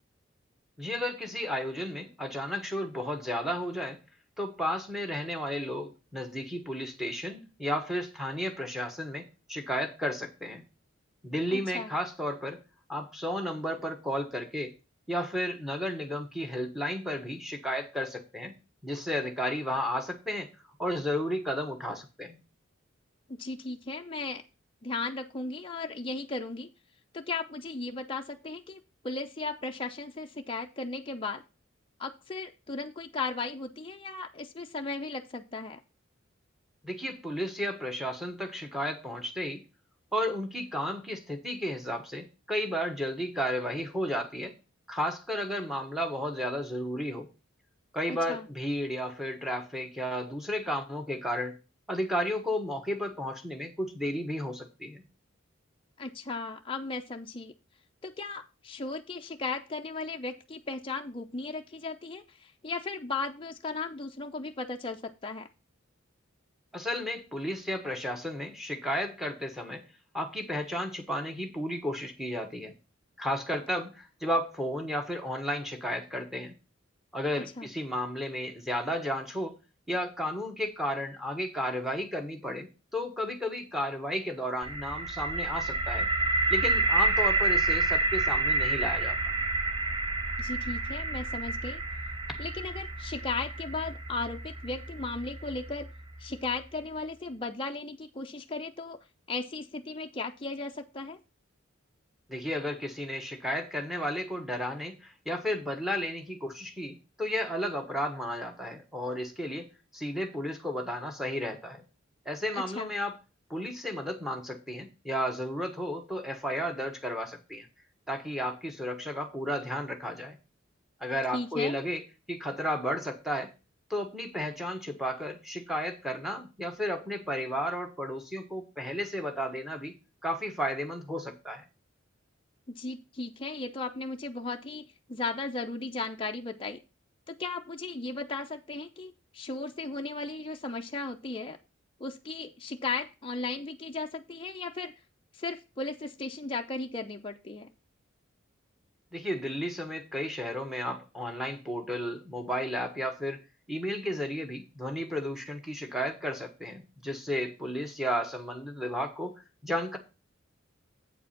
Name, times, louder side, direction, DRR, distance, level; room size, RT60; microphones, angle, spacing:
voice 1, 0.8-4.0 4.4-10.6 11.2-12.6 12.9-14.7 15.1-18.5 18.8-20.5 20.8-22.4 36.8-39.6 40.1-44.5 44.9-47.3 47.9-51.5 51.9-55.0 66.7-69.8 70.1-72.7 73.2-76.5 77.1-79.6 79.9-86.1 86.5-89.3 102.3-109.7 109.9-111.8 112.2-113.1 113.5-117.7 118.1-120.4 121.0-122.0 122.3-123.5 123.9-129.9 130.2-131.6 149.1-153.4 153.7-160.0, equal, ahead, 5 dB, 1.3 m, -33 dB
voice 2, 11.5-11.9 23.3-24.4 24.8-26.7 27.1-31.4 32.0-35.8 48.1-48.5 56.0-57.5 58.0-65.5 77.4-77.7 90.4-91.8 92.4-95.9 96.2-99.0 99.3-101.2 112.5-112.9 121.3-121.8 132.7-136.8 137.3-141.6 142.0-144.9 145.3-147.7, left 3 dB, 25° left, 3 dB, 0.5 m, -36 dB
sound 1, 84.6-96.5, right 2 dB, 25° right, 1.0 m, -29 dB
8.4 x 4.8 x 5.8 m, 0.29 s
head